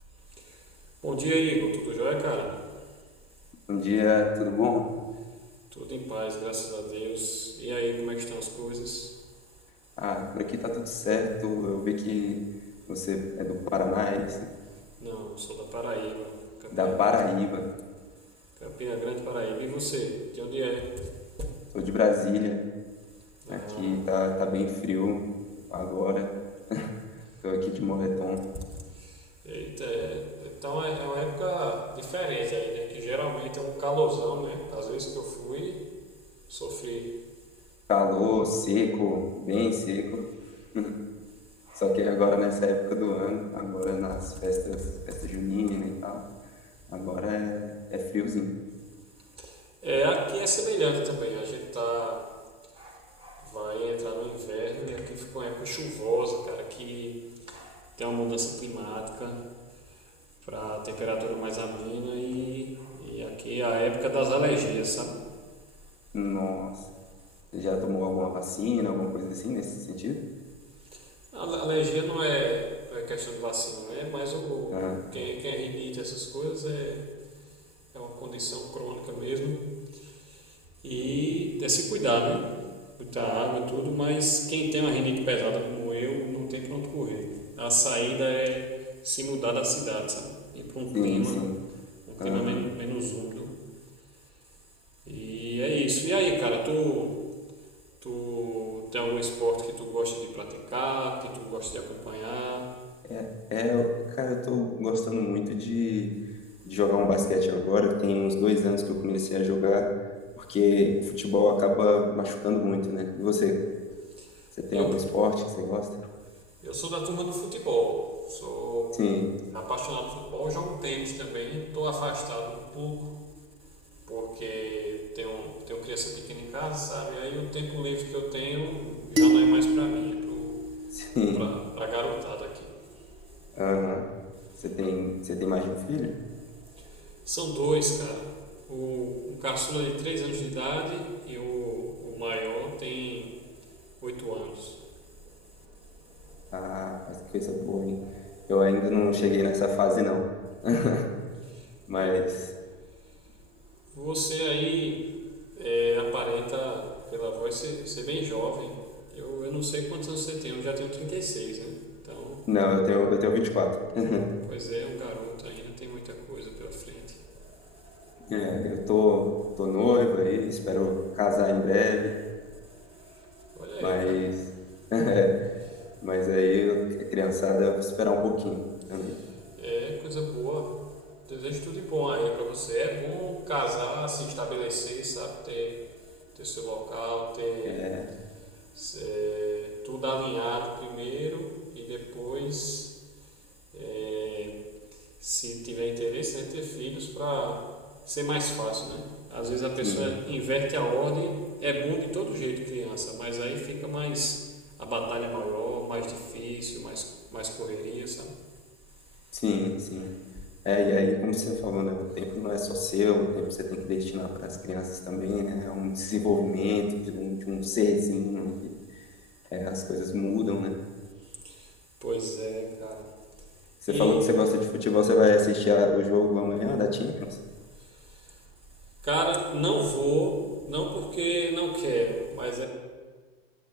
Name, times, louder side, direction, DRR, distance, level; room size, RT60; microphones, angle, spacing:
voice 1, 1.0-2.5 5.8-9.1 15.0-16.3 16.6-17.2 18.6-20.8 21.4-21.5 23.4-24.0 29.4-35.8 36.5-37.0 41.7-41.8 49.8-52.2 52.8-53.0 53.2-57.1 57.5-57.7 58.0-59.4 60.5-65.1 71.3-74.8 75.1-77.0 77.9-79.6 80.8-82.5 83.0-87.3 87.6-88.7 89.0-91.4 92.2-93.5 95.1-97.1 98.0-102.6 114.7-115.0 116.6-118.0 118.3-119.0 119.5-123.0 124.1-130.6 131.3-132.7 137.3-138.3 138.7-143.3 144.0-144.7 151.9-152.2 153.9-155.0 155.6-158.7 159.1-161.7 162.0-162.4 164.5-166.0 166.3-167.0 173.6-174.3 175.8-175.9 179.6-180.7 181.3-185.7 186.4-187.8 188.8-192.9 193.7-194.5 195.2-197.6 198.1-204.4 204.8-207.0 207.3-208.3 222.0-223.1 223.9-224.2 229.1-230.4 230.7-232.7, right 1 dB, 20° right, 3 dB, 1.0 m, -31 dB
voice 2, 3.7-4.9 10.0-12.4 12.9-14.4 16.7-17.6 21.7-22.6 23.5-25.2 25.7-26.3 26.7-26.9 27.4-28.4 37.9-40.2 40.7-40.9 41.8-44.8 45.1-46.2 46.9-48.5 66.1-66.7 67.5-70.2 74.7-75.0 90.9-91.5 92.2-92.7 103.1-103.3 103.5-106.1 106.6-109.9 110.4-113.5 114.7-115.9 119.0-119.3 130.9-131.4 133.5-134.1 134.6-136.1 146.5-148.0 148.5-150.2 150.6-151.1 151.9-152.5 162.5-163.7 163.9-164.3 168.3-169.3 169.6-172.1 173.8-174.3 174.9-175.3 176.0-176.8 177.1-178.6 178.9-179.2 187.7-188.1 199.8-200.1 209.3-210.1 210.6-213.4 213.7-218.6 219.5-220.8 223.8-227.1, left 4 dB, 20° left, 3 dB, 0.7 m, -26 dB
sound 1, 129.2-131.6, right 1 dB, 55° right, 1.5 m, -24 dB
9.6 x 7.2 x 2.3 m, 1.4 s
figure-of-eight pair, 90°, 30 cm